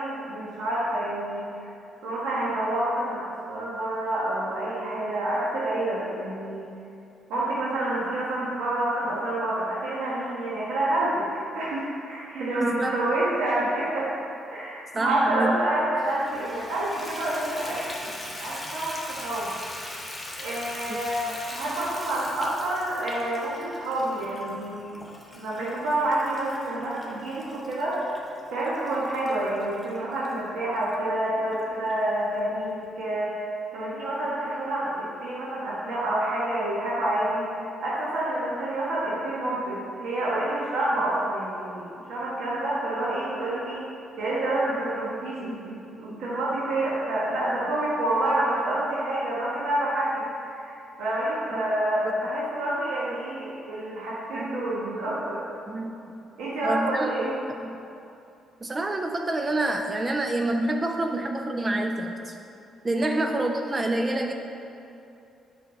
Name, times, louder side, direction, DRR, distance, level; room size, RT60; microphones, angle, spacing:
voice 1, 0.0-1.5 2.0-6.7 7.3-14.1 14.5-19.5 20.4-25.0 25.3-28.1 28.5-33.3 33.7-37.5 37.8-43.8 44.2-55.4 56.4-57.3 62.9-63.2, right 1 dB, 85° right, -7 dB, 1.4 m, -28 dB
voice 2, 12.5-13.0 14.9-15.6 20.9-21.0 51.5-51.6 54.3-54.5 55.7-55.9 56.6-57.1 57.6-57.8 58.6-62.3 62.8-64.3, right 2 dB, 25° right, 4 dB, 0.4 m, -27 dB
Water tap faucet / Bathtub (filling or washing), 16.0-30.3 30.9-31.0 31.5-31.6 31.9-32.0, left 1 dB, 15° left, 1.0 m, -41 dB
6.4 x 5.6 x 4.1 m, 2.7 s
cardioid pair, 90°, 0 cm